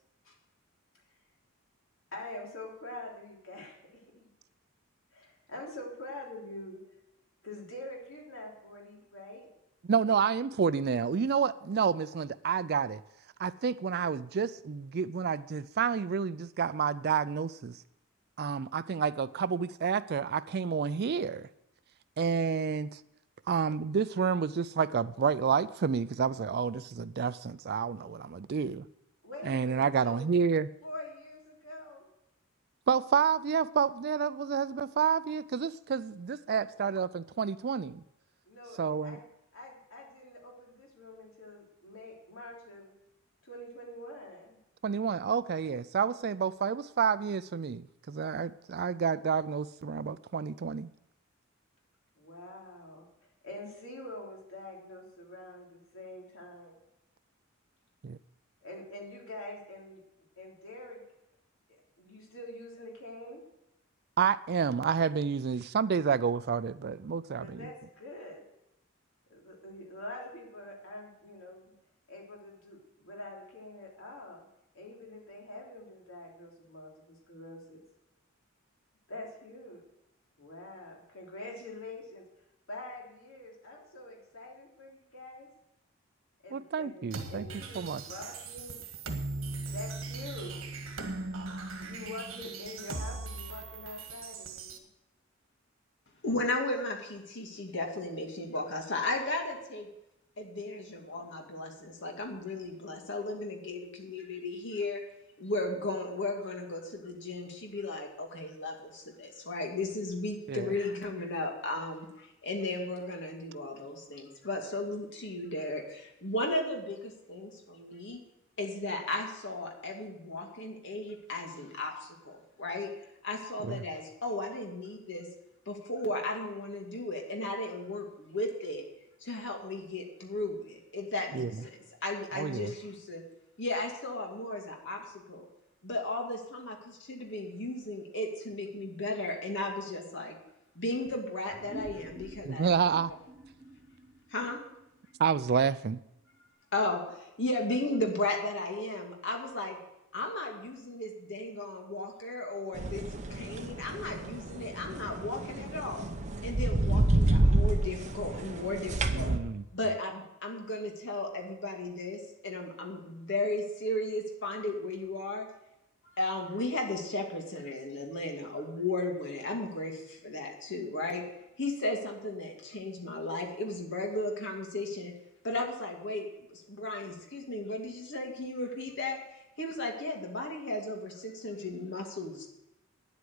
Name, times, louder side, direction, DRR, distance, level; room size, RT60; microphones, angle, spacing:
voice 1, 2.1-4.3 5.1-6.8 7.4-9.5 28.0-28.1 29.2-30.2 30.8-32.1 38.5-39.2 39.5-42.9 43.4-44.6 52.1-53.1 53.4-56.8 58.6-60.0 60.4-61.0 61.7-63.4 67.4-68.4 69.3-71.7 72.1-74.4 74.7-77.8 79.1-79.8 80.4-82.2 82.7-85.5 86.4-88.8 89.6-90.5 91.8-94.9, left 1 dB, 75° left, -1 dB, 3.4 m, -45 dB
voice 2, 9.9-13.0 13.4-17.8 18.4-21.5 22.2-23.0 23.5-28.9 29.4-30.7 32.9-38.0 38.8-39.2 44.8-50.9 58.0-58.2 64.2-67.7 86.5-87.5 87.7-88.0 110.5-110.7 123.6-123.8 131.3-131.5 132.3-132.7 142.4-143.1 145.2-146.0 159.1-159.6, right 6 dB, 50° right, 17 dB, 0.4 m, -29 dB
sound 1, 87.1-94.8, right 3 dB, 70° right, 1.6 m, -39 dB
voice 3, 96.2-99.9 100.4-105.0 105.4-118.2 118.6-122.9 123.2-125.3 125.7-128.8 129.2-131.7 132.0-133.2 133.6-135.5 135.8-140.4 140.8-142.8 144.3-144.6 146.7-149.8 150.1-156.0 156.4-159.3 159.7-165.5 166.2-171.2 171.6-175.1 175.4-182.5, left 2 dB, 60° left, 2 dB, 2.3 m, -35 dB
sound 2, 141.5-146.3, right 1 dB, 10° right, 3.3 m, -49 dB
sound 3, 152.7-159.4, right 1 dB, 35° right, 0.8 m, -29 dB
9.7 x 8.2 x 7.9 m, 0.86 s
head